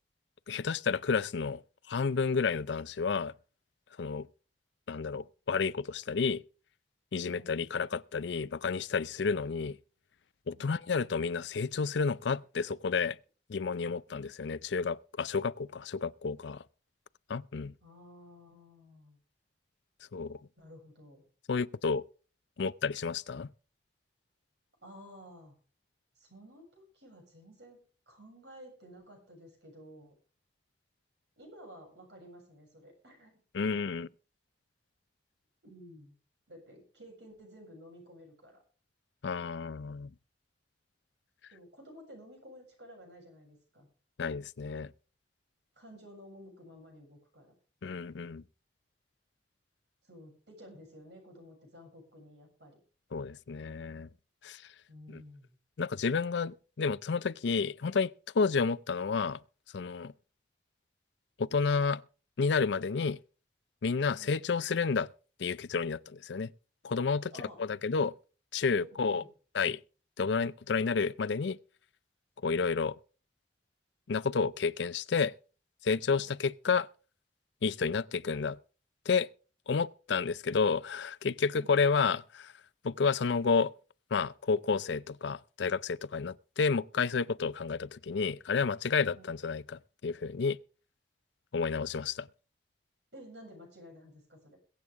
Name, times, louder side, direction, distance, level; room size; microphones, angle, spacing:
voice 1, 0.5-1.6 1.9-3.3 4.0-4.3 4.9-6.4 7.1-9.8 10.5-13.2 13.5-16.6 17.3-17.7 20.1-20.4 21.5-22.0 22.6-23.5 33.5-34.1 39.2-40.1 44.2-44.9 47.8-48.4 53.1-54.1 54.4-54.6 55.1-55.2 55.8-59.4 59.7-60.1 61.4-62.0 62.4-63.2 63.8-65.1 65.4-66.5 66.8-68.1 68.5-69.2 69.5-69.8 70.2-71.6 72.4-73.0 74.1-75.3 75.8-76.9 77.6-78.6 79.1-79.3 79.7-82.5 82.8-83.7 84.1-90.6 91.5-92.3, left 5 dB, 80° left, 0.5 m, -30 dB
voice 2, 17.8-19.2 20.6-21.2 24.8-25.6 26.2-30.2 31.4-33.3 35.6-36.2 36.5-38.6 41.5-43.9 45.8-47.5 50.0-52.8 54.9-55.5 64.1-64.4 67.3-67.6 68.9-69.3 76.1-76.3 81.5-81.8 89.1-89.3 93.1-94.6, equal, 75° right, 7.3 m, -53 dB
22.0 x 8.6 x 3.6 m
head